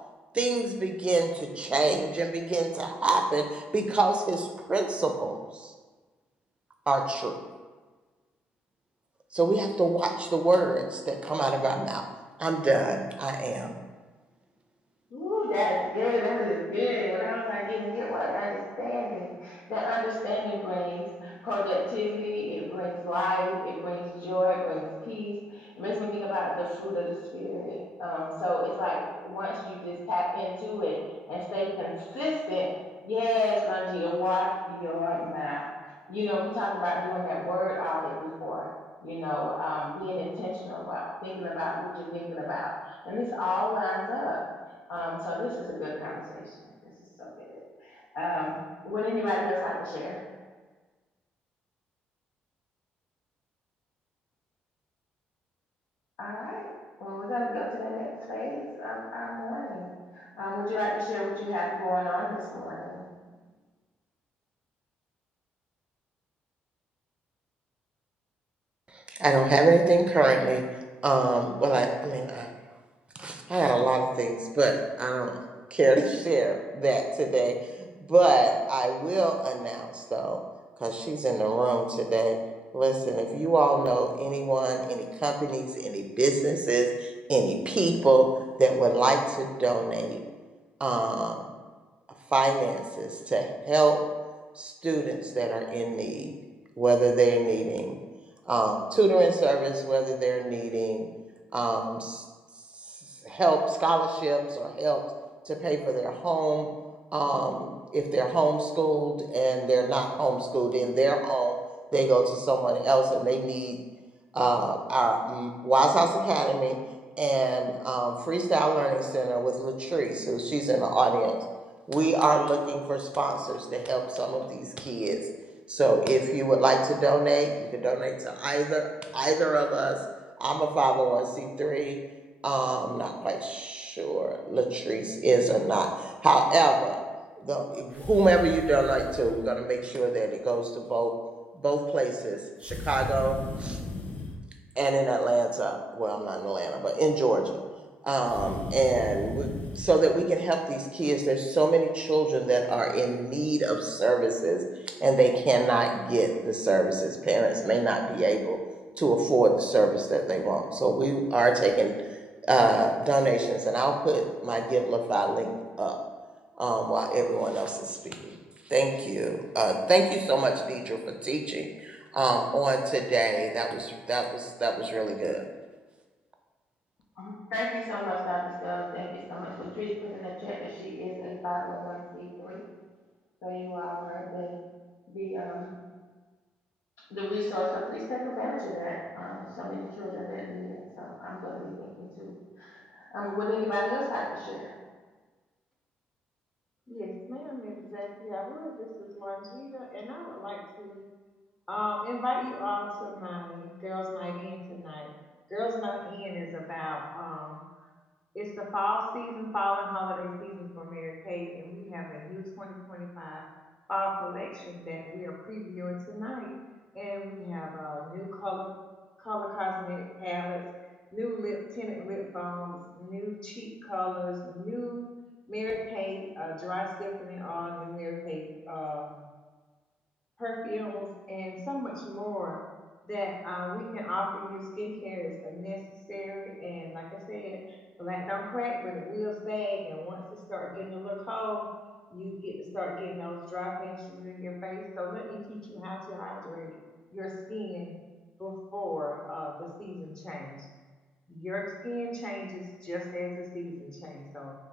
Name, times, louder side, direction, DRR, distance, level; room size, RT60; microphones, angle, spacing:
voice 1, 0.3-5.7 6.9-7.4 9.3-12.0 12.4-13.7 68.9-70.6 71.0-72.5 73.2-75.3 75.7-80.4 80.8-82.4 82.7-88.3 88.6-90.2 90.8-91.5 92.3-94.0 94.6-96.3 96.8-97.9 98.5-101.1 101.5-102.2 103.2-105.0 105.5-106.7 107.1-111.5 111.9-113.8 114.3-116.8 117.2-121.4 121.9-125.2 125.7-130.0 130.4-132.0 132.4-137.0 137.4-141.1 141.5-143.8 144.8-147.6 148.0-149.5 149.7-154.6 155.0-158.6 159.0-161.9 162.5-165.5 165.8-166.0 166.6-168.4 168.7-175.4, right 2 dB, 25° right, 4 dB, 0.5 m, -25 dB
voice 2, 15.1-32.7 33.0-38.7 39.0-44.4 44.9-46.6 46.8-46.9 47.2-48.6 48.8-50.2 56.2-56.7 57.0-63.0 177.2-182.6 183.4-184.5 185.1-185.7 187.1-194.7, left 1 dB, 80° left, -8 dB, 0.7 m, -31 dB
sound 1, 137.9-139.4 142.6-144.4 148.2-149.9, left 2 dB, 35° left, 0.4 m, -36 dB
voice 3, 196.9-201.0 201.7-205.1 205.5-207.6 208.3-213.4 213.9-216.5 216.9-218.7 219.2-220.6 221.1-225.0 225.5-229.2 230.4-232.6 233.1-235.8 236.1-240.2 240.5-241.7 242.1-246.7 247.1-247.9 248.4-250.7 251.3-254.5, left 1 dB, 20° left, -2 dB, 0.9 m, -36 dB
2.9 x 2.4 x 3.6 m, 1.3 s
supercardioid pair, 65°, 4 cm